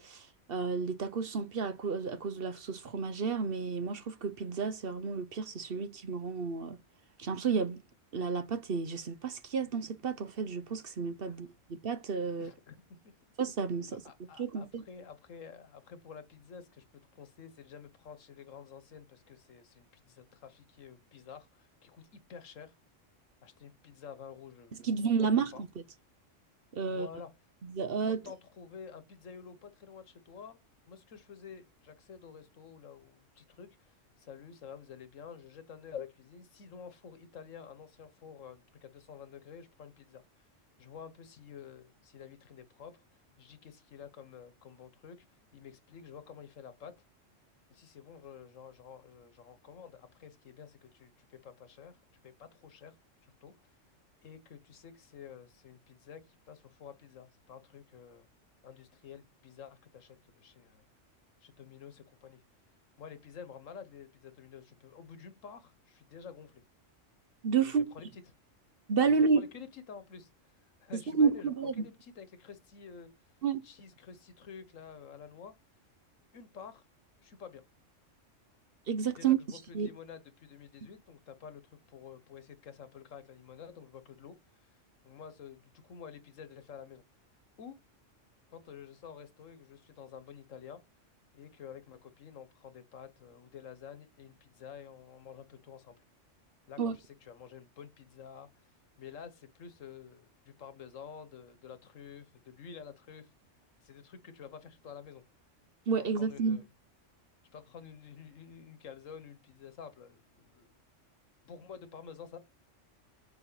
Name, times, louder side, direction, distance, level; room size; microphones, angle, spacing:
voice 1, 0.0-6.8 7.2-7.8 8.1-12.5 13.4-14.0 14.4-14.8 24.8-25.7 26.7-27.1 27.7-28.2 67.4-67.9 68.9-69.5 71.1-71.8 73.4-73.6 78.9-79.4 79.7-79.9 96.8-97.0 105.9-106.6, right 5 dB, 55° right, 0.9 m, -31 dB
voice 2, 12.4-13.0 13.9-16.8 17.1-22.7 23.4-25.6 26.9-27.3 28.1-30.6 30.9-40.2 40.8-45.2 45.5-46.9 47.7-52.0 52.2-53.0 53.2-53.7 54.2-58.3 58.6-60.8 61.4-62.4 63.0-66.6 67.6-68.1 69.0-70.3 70.8-71.5 71.8-73.1 73.6-75.5 76.3-76.8 77.2-77.6 79.2-79.4 79.8-84.4 85.0-87.0 87.6-87.7 88.5-90.8 91.3-96.0 96.7-98.5 99.0-103.3 103.8-105.2 106.2-106.6 107.5-110.7 111.4-112.4, left 7 dB, 90° left, 1.5 m, -50 dB
7.3 x 4.7 x 6.8 m
omnidirectional pair, 1.3 m